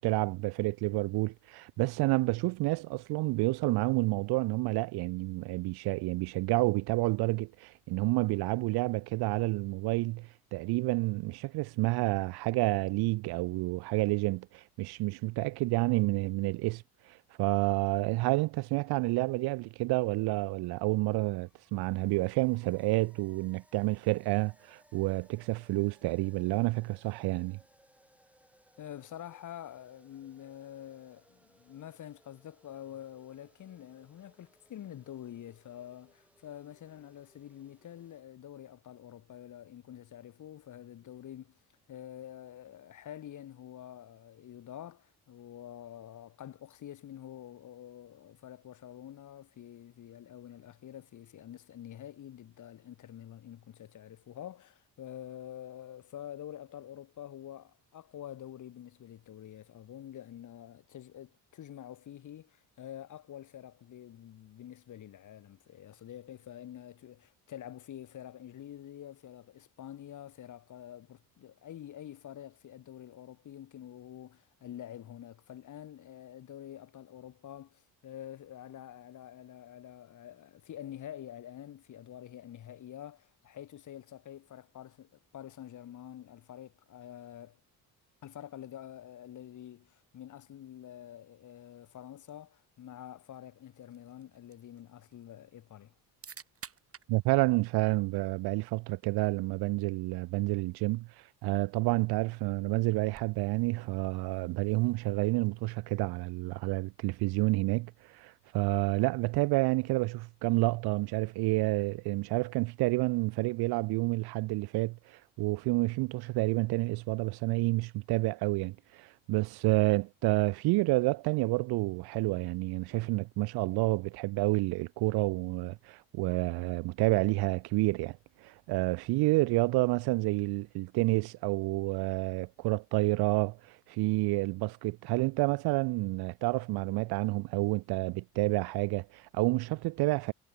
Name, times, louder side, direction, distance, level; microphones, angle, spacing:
voice 1, 0.0-27.6 97.1-101.1 101.4-140.3, right 21 dB, 75° right, 0.6 m, -29 dB
sound 1, 20.5-38.2, right 1 dB, 5° right, 3.2 m, -66 dB
voice 2, 28.8-41.6 41.9-87.6 88.2-95.9, left 11 dB, 50° left, 2.1 m, -47 dB
sound 2, 93.8-105.8, right 7 dB, 35° right, 3.7 m, -57 dB
cardioid pair, 125°, 38 cm